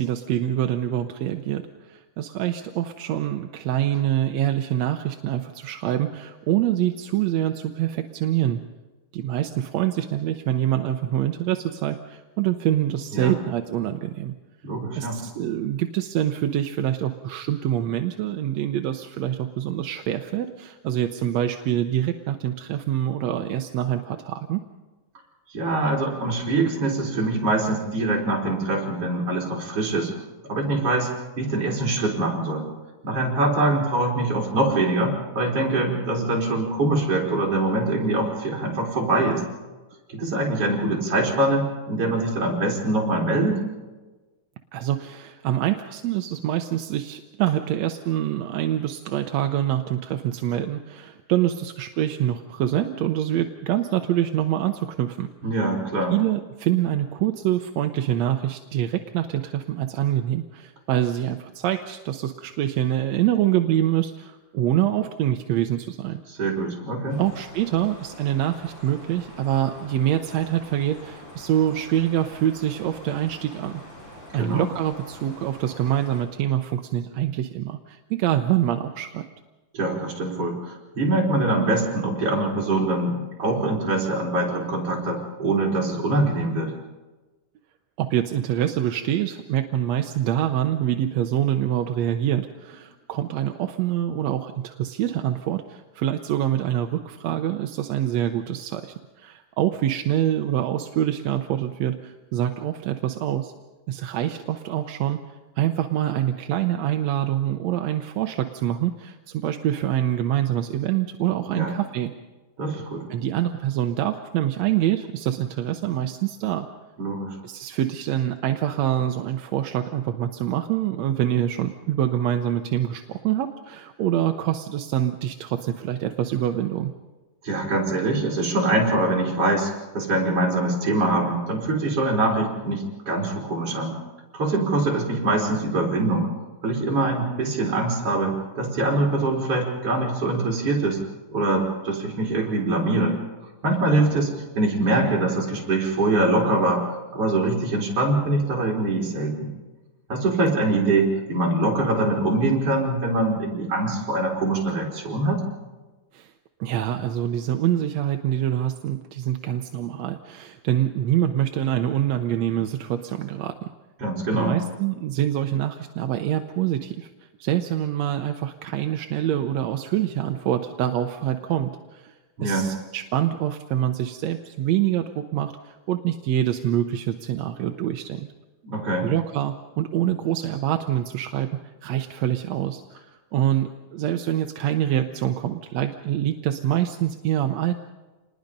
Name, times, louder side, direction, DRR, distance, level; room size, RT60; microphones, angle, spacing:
voice 1, 0.0-1.6 1.9-8.6 9.1-14.3 15.0-24.6 44.7-55.3 56.1-66.2 67.2-73.8 74.3-79.2 88.0-103.5 103.9-105.2 105.6-112.1 113.1-116.7 117.4-126.9 156.1-156.3 156.6-163.5 164.3-167.1 167.4-172.1 172.4-178.3 179.0-181.5 181.8-187.7, right 12 dB, 70° right, 6 dB, 1.8 m, -25 dB
voice 2, 14.6-15.2 25.5-30.1 30.4-31.1 31.4-32.6 33.0-39.4 40.1-43.6 55.4-56.2 66.3-67.2 74.4-74.7 79.7-86.7 111.5-111.7 112.6-113.1 117.0-117.4 127.4-134.0 134.3-136.3 136.6-141.0 141.3-143.2 143.6-146.8 147.1-149.5 150.1-155.4 164.0-164.6 172.4-172.7 178.6-179.1, right 2 dB, 45° right, -2 dB, 4.9 m, -23 dB
sound 1, 67.1-76.2, left 1 dB, 35° left, 8.3 m, -44 dB
27.5 x 20.5 x 5.4 m, 1.2 s
omnidirectional pair, 3.6 m